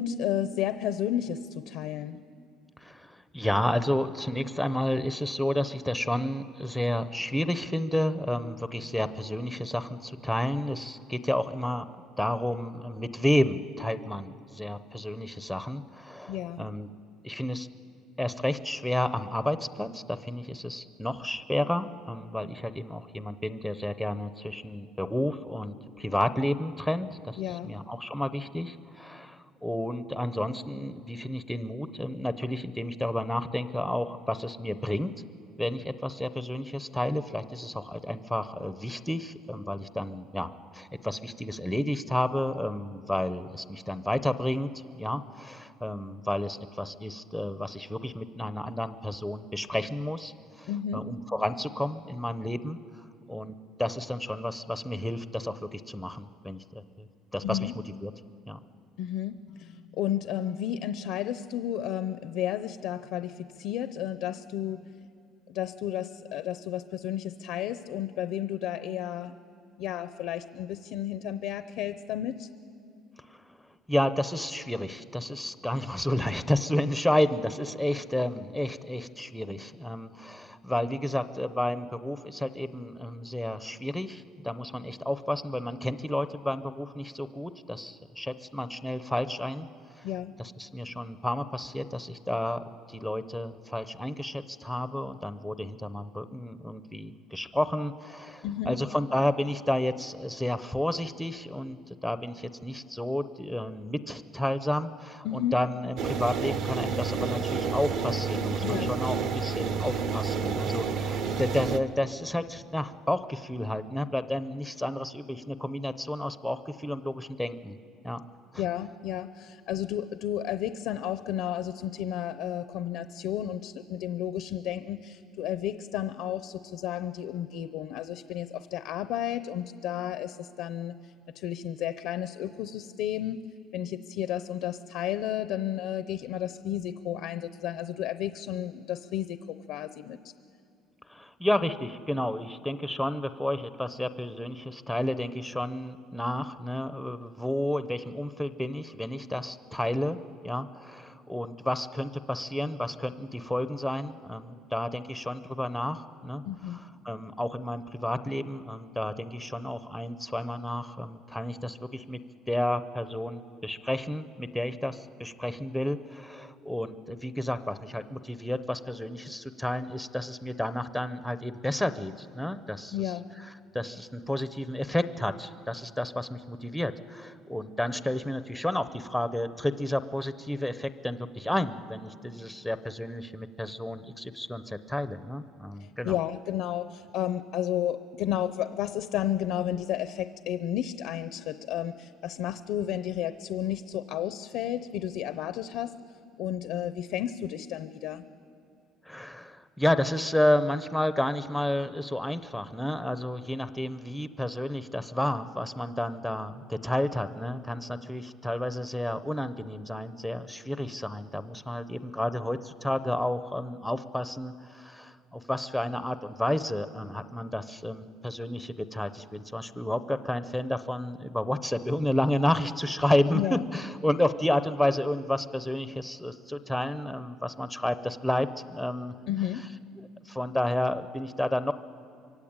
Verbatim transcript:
äh, sehr Persönliches zu teilen? Ja, also zunächst einmal ist es so, dass ich das schon sehr schwierig finde, ähm, wirklich sehr persönliche Sachen zu teilen. Es geht ja auch immer darum, mit wem teilt man sehr persönliche Sachen. Ja. Ähm, ich finde es erst recht schwer am Arbeitsplatz. Da finde ich, ist es noch schwerer, ähm, weil ich halt eben auch jemand bin, der sehr gerne zwischen Beruf und Privatleben trennt. Das ist Ja. mir auch schon mal wichtig. Und ansonsten, wie finde ich den Mut? Ähm, natürlich, indem ich darüber nachdenke, auch was es mir bringt, wenn ich etwas sehr Persönliches teile. Vielleicht ist es auch halt einfach äh, wichtig, ähm, weil ich dann ja etwas Wichtiges erledigt habe, ähm, weil es mich dann weiterbringt, ja, ähm, weil es etwas ist, äh, was ich wirklich mit einer anderen Person besprechen muss, äh, Mhm. um voranzukommen in meinem Leben. Und das ist dann schon was, was mir hilft, das auch wirklich zu machen, wenn ich äh, das, was mich Mhm. motiviert, ja. Mhm. Und ähm, wie entscheidest du, ähm, wer sich da qualifiziert, äh, dass du, dass du das, äh, dass du was Persönliches teilst und bei wem du da eher, ja, vielleicht ein bisschen hinterm Berg hältst damit? Ja, das ist schwierig. Das ist gar nicht mal so leicht, das zu entscheiden. Das ist echt, ähm, echt, echt schwierig. Ähm, weil, wie gesagt, äh, beim Beruf ist halt eben ähm, sehr schwierig. Da muss man echt aufpassen, weil man kennt die Leute beim Beruf nicht so gut. Das schätzt man schnell falsch ein. Ja. Das ist mir schon ein paar Mal passiert, dass ich da die Leute falsch eingeschätzt habe und dann wurde hinter meinem Rücken irgendwie gesprochen. Also Mhm. von daher bin ich da jetzt sehr vorsichtig und da bin ich jetzt nicht so äh, mitteilsam. Und Mhm. dann im Privatleben kann einem das aber natürlich auch passieren. Da muss man Ja. schon auch ein bisschen aufpassen. Also da, da, das ist halt na, Bauchgefühl halt, ne? Bleibt einem nichts anderes übrig. Eine Kombination aus Bauchgefühl und logischem Denken. Ja. Ja, ja. Also du, du erwägst dann auch genau, also zum Thema äh, Kombination und mit dem logischen Denken, du erwägst dann auch sozusagen die Umgebung. Also ich bin jetzt auf der Arbeit und da ist es dann natürlich ein sehr kleines Ökosystem. Wenn ich jetzt hier das und das teile, dann äh, gehe ich immer das Risiko ein sozusagen. Also du erwägst schon das Risiko quasi mit. Ja, richtig, genau. Ich denke schon, bevor ich etwas sehr Persönliches teile, denke ich schon nach, ne, äh, wo, in welchem Umfeld bin ich, wenn ich das teile, ja, und was könnte passieren, was könnten die Folgen sein. Ähm, da denke ich schon drüber nach, ne. Mhm. Ähm, auch in meinem Privatleben, ähm, da denke ich schon auch ein, zweimal nach, ähm, kann ich das wirklich mit der Person besprechen, mit der ich das besprechen will. Und äh, wie gesagt, was mich halt motiviert, was Persönliches zu teilen, ist, dass es mir danach dann halt eben besser geht, ne? Dass es, Ja. dass es einen positiven Effekt hat. Das ist das, was mich motiviert. Und dann stelle ich mir natürlich schon auch die Frage, tritt dieser positive Effekt denn wirklich ein, wenn ich dieses sehr Persönliche mit Person X Y Z teile, ne? Ähm, genau. Ja, genau. Ähm, also genau, wa- was ist dann genau, wenn dieser Effekt eben nicht eintritt? Ähm, was machst du, wenn die Reaktion nicht so ausfällt, wie du sie erwartet hast? Und äh, wie fängst du dich dann wieder? Ja, das ist, äh, manchmal gar nicht mal so einfach, ne? Also, je nachdem, wie persönlich das war, was man dann da geteilt hat, ne, kann es natürlich teilweise sehr unangenehm sein, sehr schwierig sein. Da muss man halt eben gerade heutzutage auch, ähm, aufpassen, auf was für eine Art und Weise, ähm, hat man das, ähm, Persönliche geteilt. Ich bin zum Beispiel überhaupt gar kein Fan davon, über WhatsApp irgendeine lange Nachricht zu Ja, schreiben und auf die Art und Weise irgendwas Persönliches, äh, zu teilen. Ähm, was man schreibt, das bleibt. Ähm, mhm. von daher bin ich da dann noch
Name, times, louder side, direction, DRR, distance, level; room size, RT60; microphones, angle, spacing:
voice 1, 0.0-2.2 16.3-16.7 27.4-27.7 50.7-51.0 57.4-57.7 59.0-64.9 65.5-69.3 69.8-72.5 90.0-90.3 98.4-98.7 105.2-105.6 108.6-108.9 118.6-133.4 133.7-140.2 156.4-156.9 172.9-173.3 185.8-195.9 196.4-198.2 223.3-223.6 229.3-229.6, left 11 dB, 65° left, 12 dB, 0.7 m, -32 dB
voice 2, 2.8-11.8 12.2-16.9 17.2-17.7 18.2-35.1 35.6-44.7 44.9-52.8 53.3-57.1 57.3-57.7 58.0-58.1 58.5-58.6 73.3-73.4 73.9-89.7 90.0-90.1 90.4-117.8 118.0-118.2 118.5-118.6 141.1-150.2 150.4-156.4 156.7-162.2 162.5-173.1 173.7-186.2 199.1-229.1 230.0-231.7, left 1 dB, ahead, 11 dB, 0.6 m, -31 dB
sound 1, 106.0-111.8, right 5 dB, 50° right, 1.1 m, -30 dB
24.5 x 24.0 x 8.9 m, 2.4 s
cardioid pair, 170°, 0 cm